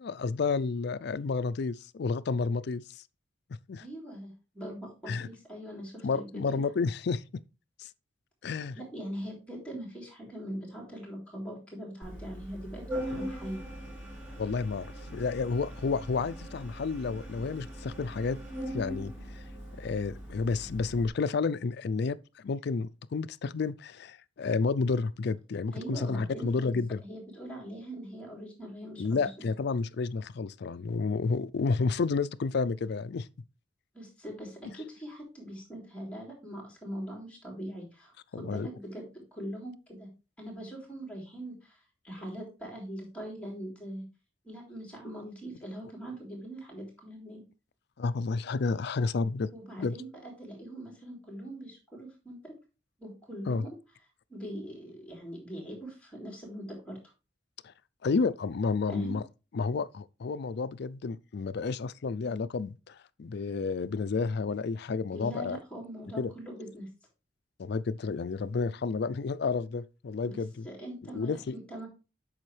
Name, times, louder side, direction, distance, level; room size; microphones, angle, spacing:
voice 1, 0.0-2.8 3.7-3.8 5.1-5.3 6.0-7.2 7.8-7.9 8.4-8.8 13.1-13.3 14.4-18.4 18.7-19.4 19.8-22.2 22.4-27.0 29.0-33.3 34.6-34.7 38.3-38.7 48.0-49.5 49.8-50.0 53.5-53.6 58.0-59.2 59.5-65.6 66.2-66.3 67.6-70.7 71.1-71.6, left 4 dB, 60° left, 0.4 m, -31 dB
voice 2, 3.8-6.6 8.7-13.6 25.7-29.3 33.9-40.1 40.4-41.5 42.0-44.0 44.5-47.4 49.5-52.5 53.0-53.7 54.3-57.0 58.9-59.2 65.1-66.9 70.2-71.9, right 1 dB, 5° left, 3.4 m, -42 dB
Organ, 12.0-21.1, equal, 15° right, 4.5 m, -41 dB
8.7 x 6.2 x 3.2 m
head